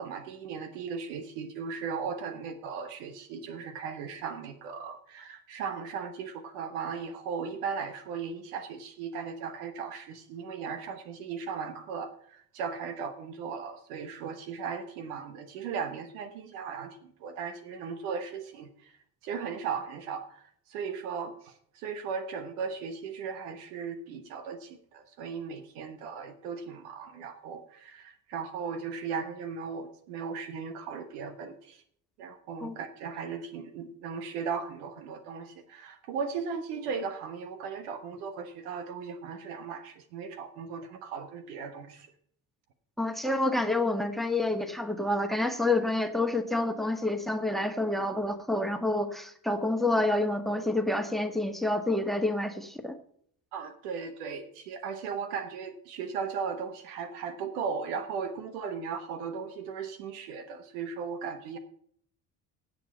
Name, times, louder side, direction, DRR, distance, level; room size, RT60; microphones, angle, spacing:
voice 1, 0.0-18.9 19.2-20.4 20.7-31.8 32.2-42.1 53.5-61.6, right 6 dB, 65° right, 10 dB, 1.4 m, -37 dB
voice 2, 43.0-53.0, left 2 dB, ahead, 7 dB, 1.6 m, -28 dB
17.5 x 6.9 x 4.3 m, 0.62 s
figure-of-eight pair, 50°, 49 cm